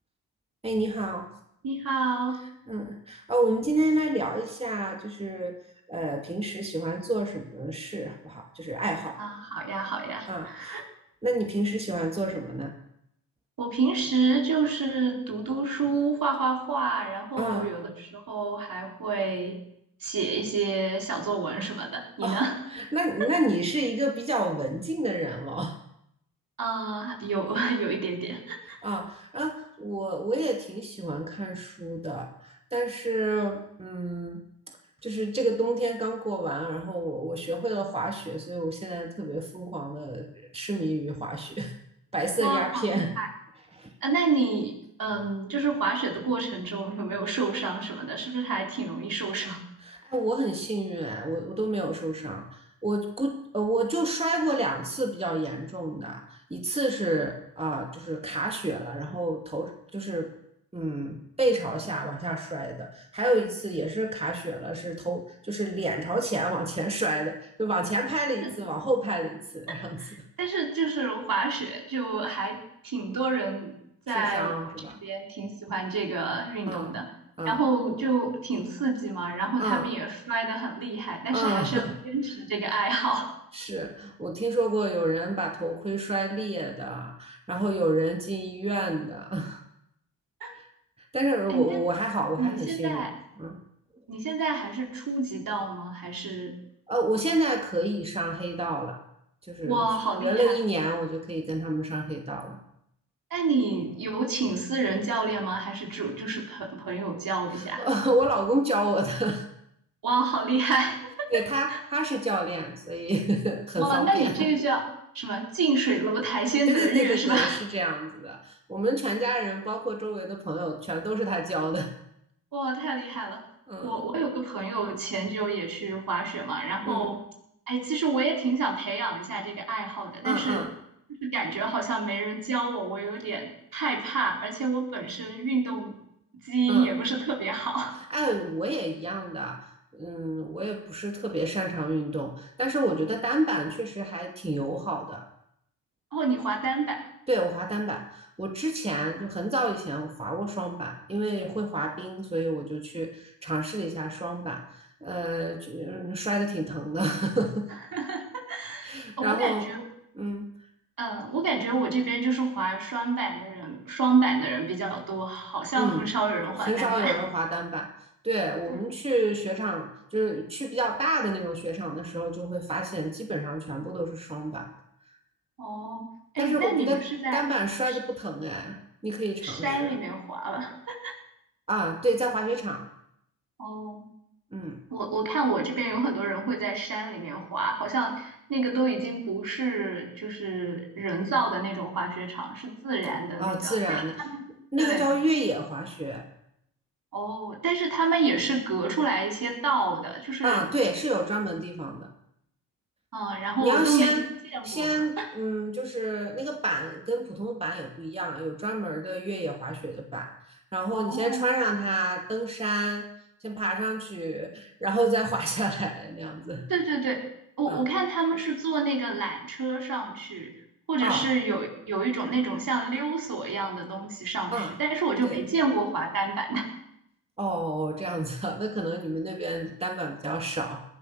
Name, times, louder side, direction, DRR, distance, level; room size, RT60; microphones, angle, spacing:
voice 1, 0.6-1.3 2.7-5.5 5.9-9.2 10.3-10.8 11.2-12.7 17.4-17.7 22.2-22.4 22.7-25.7 28.8-34.4 35.0-40.3 40.5-41.7 42.1-43.1 43.7-43.9 49.8-60.3 60.7-70.0 74.1-75.0 76.7-76.9 77.4-77.6 79.6-79.9 81.3-81.9 83.5-89.6 90.5-90.7 91.1-93.1 93.4-93.6 96.9-99.0 99.5-99.8 100.2-102.6 107.5-109.4 111.3-114.3 116.7-121.9 123.7-124.0 126.8-127.1 130.2-130.7 136.7-136.9 138.1-145.2 147.3-157.7 158.8-159.7 160.1-160.4 165.8-166.0 166.6-167.9 168.2-174.7 176.4-177.0 177.3-178.8 179.0-179.9 181.7-182.9 184.5-184.8 193.4-194.3 194.7-196.2 200.4-202.1 203.6-204.2 204.6-213.0 213.4-216.7 217.7-217.8 221.0-221.3 224.5-224.7 225.2-225.4 227.4-230.8, right 2 dB, 15° right, 3 dB, 2.7 m, -29 dB
voice 2, 1.6-2.4 9.2-10.8 13.6-19.6 20.0-22.6 26.6-28.8 42.4-43.3 44.0-44.7 45.0-49.6 68.4-68.5 69.7-73.7 74.1-74.5 75.0-77.1 77.5-81.8 82.1-83.3 90.4-90.5 91.5-91.8 92.4-93.1 94.1-96.5 99.6-100.6 103.3-107.9 110.0-111.3 111.7-111.8 113.8-114.8 115.1-117.6 122.5-123.4 123.8-127.2 127.7-130.6 131.2-135.9 136.4-137.9 146.1-147.0 157.9-159.8 161.0-167.2 168.7-168.8 175.6-176.1 176.3-177.4 177.8-178.0 179.4-181.1 183.6-184.1 184.9-194.0 194.3-194.4 194.8-195.1 197.1-200.7 203.1-204.1 204.5-204.9 205.2-205.3 210.9-211.4 216.7-217.2 217.6-220.5 220.9-226.7 229.5-229.6, right 4 dB, 55° right, 1 dB, 4.4 m, -28 dB
20.0 x 11.0 x 6.6 m, 0.74 s
supercardioid pair, 55°, 42 cm